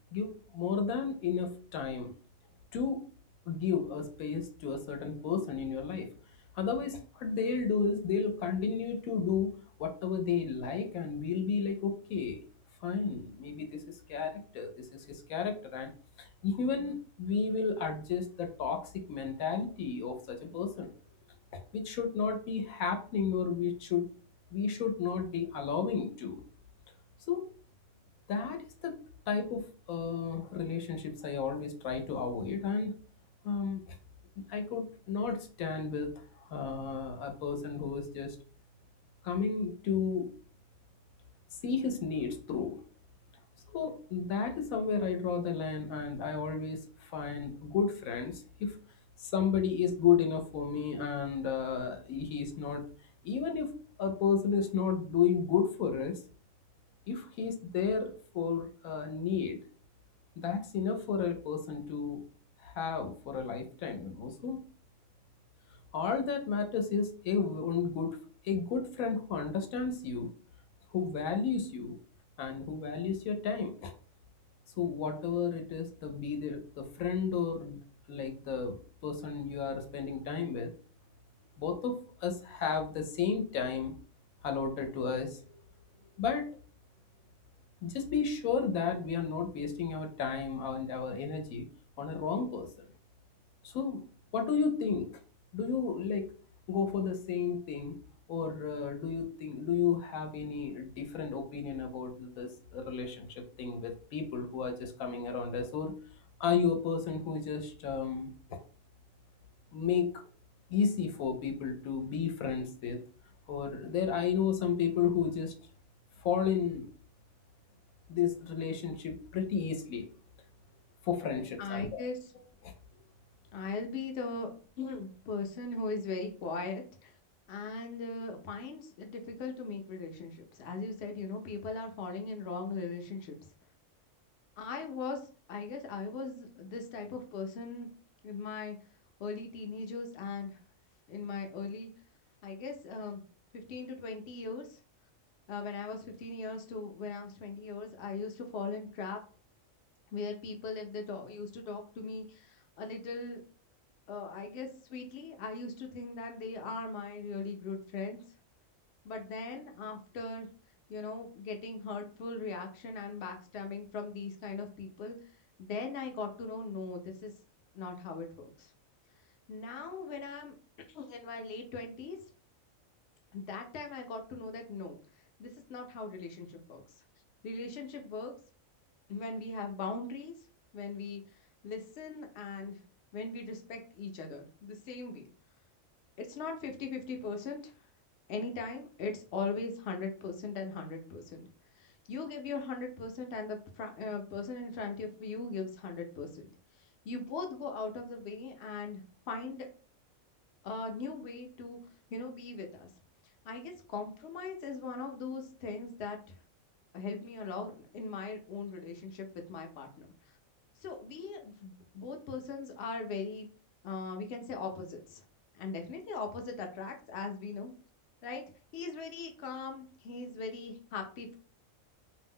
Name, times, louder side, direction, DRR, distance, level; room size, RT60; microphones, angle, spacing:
voice 1, 0.1-2.1 2.7-3.1 3.5-6.1 6.6-12.4 12.8-15.9 16.2-20.9 21.5-24.1 24.5-26.4 27.3-27.5 28.3-29.0 29.3-32.9 33.4-34.0 34.4-38.4 39.2-40.3 41.6-42.8 43.7-48.8 49.2-52.8 53.2-56.2 57.1-59.6 60.4-62.2 62.6-64.6 65.9-68.2 68.4-70.3 70.9-72.0 72.4-73.9 74.8-77.8 78.1-80.7 81.6-84.0 84.4-85.4 86.2-86.6 87.8-91.7 92.0-92.9 93.6-94.0 94.3-95.1 95.5-96.3 96.7-98.0 98.3-106.0 106.4-108.6 109.7-110.1 110.7-113.0 113.5-115.6 116.2-116.9 118.1-120.1 121.0-122.0 122.6-122.7, left 6 dB, 90° left, 5 dB, 1.0 m, -33 dB
voice 2, 121.6-122.3 123.5-127.1 127.5-133.4 134.6-137.9 138.2-138.8 139.2-140.6 141.1-141.9 142.4-143.2 143.5-144.8 145.5-149.2 150.1-153.4 154.1-158.2 159.0-160.5 160.9-165.2 165.6-167.3 167.7-168.7 169.5-170.5 170.9-172.2 173.3-175.0 175.4-176.8 177.4-178.3 179.1-180.3 180.7-181.2 181.6-182.8 183.1-185.2 186.2-187.7 188.3-191.5 191.8-196.5 197.1-199.7 200.6-201.8 202.1-202.9 203.4-206.2 206.9-210.1 210.8-213.5 213.8-215.2 215.5-217.7 218.2-218.4 218.7-221.4, left 4 dB, 65° left, 4 dB, 0.8 m, -39 dB
2.6 x 2.0 x 3.4 m, 0.41 s
omnidirectional pair, 1.4 m